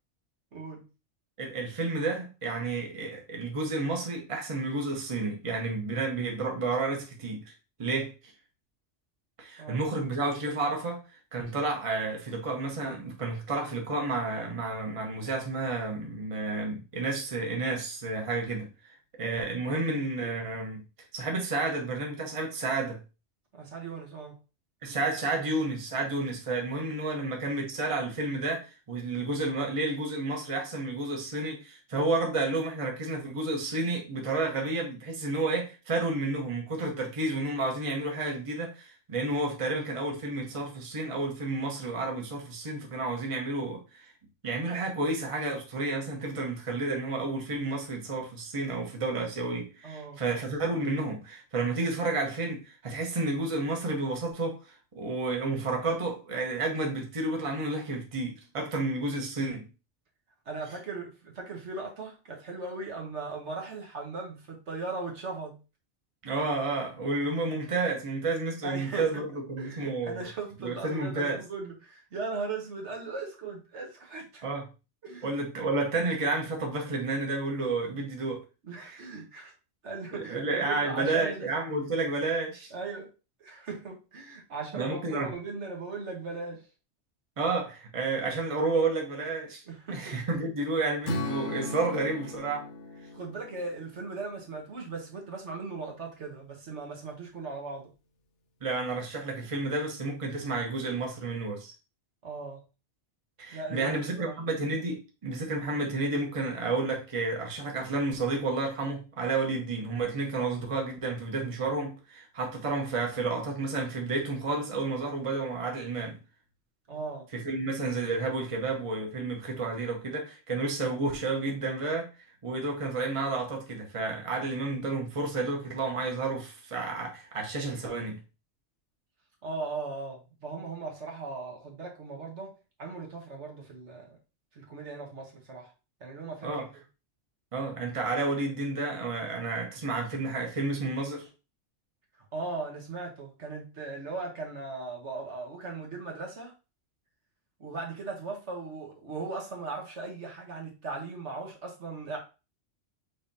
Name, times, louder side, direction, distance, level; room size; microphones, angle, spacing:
voice 1, 0.5-0.9 9.6-9.8 23.5-24.4 49.8-50.2 60.4-65.6 68.6-69.2 69.6-74.5 75.0-75.3 78.6-79.5 79.8-81.5 82.7-83.1 83.4-86.7 89.7-90.5 93.1-97.9 102.2-102.6 103.5-104.4 116.9-117.3 129.4-134.2 134.5-135.7 136.0-136.6 142.3-146.5 147.6-152.2, right 3 dB, 75° right, 1.5 m, -38 dB
voice 2, 1.4-7.5 7.8-8.3 9.4-11.0 11.3-18.7 19.2-20.8 21.1-23.0 24.8-44.1 44.4-54.6 54.9-59.7 66.2-70.3 70.6-71.4 74.4-74.6 75.2-78.4 78.8-79.0 80.1-82.7 84.7-85.3 87.4-89.6 89.9-92.7 98.6-101.7 103.4-116.2 117.3-122.1 122.4-128.2 136.4-136.7 137.5-141.3, right 3 dB, 30° right, 0.9 m, -31 dB
Strum, 91.0-95.2, left 2 dB, 75° left, 1.0 m, -38 dB
5.3 x 3.6 x 2.7 m
omnidirectional pair, 1.2 m